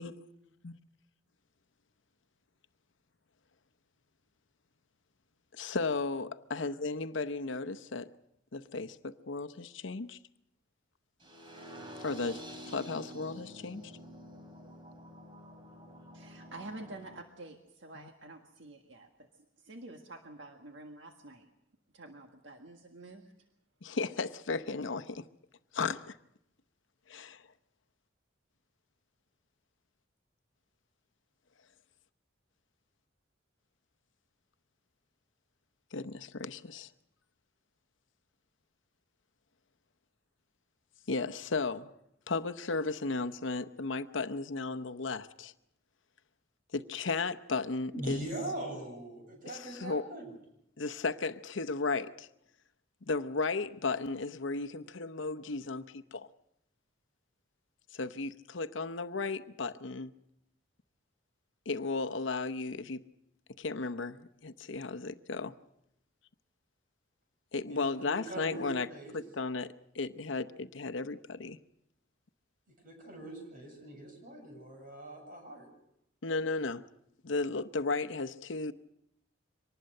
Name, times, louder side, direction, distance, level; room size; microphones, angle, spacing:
voice 1, 0.0-0.3 0.6-0.7 5.5-8.1 8.5-10.2 12.0-13.9 18.0-18.1 23.8-25.3 25.7-26.2 27.1-27.4 35.9-36.9 41.1-41.9 42.3-45.5 46.7-48.2 49.5-50.1 50.8-52.3 53.1-56.3 57.9-60.1 61.7-63.0 63.6-65.6 67.5-68.9 69.1-71.6 76.2-76.8 77.2-78.7, left 3 dB, 75° left, 0.8 m, -35 dB
sound 1, 11.2-17.2, equal, 25° right, 3.1 m, -48 dB
voice 2, 16.1-21.5 21.9-23.3, right 2 dB, 70° right, 1.6 m, -48 dB
voice 3, 47.9-50.3 67.7-69.2 72.8-75.7, right 1 dB, 45° right, 7.4 m, -41 dB
24.5 x 19.5 x 6.6 m
head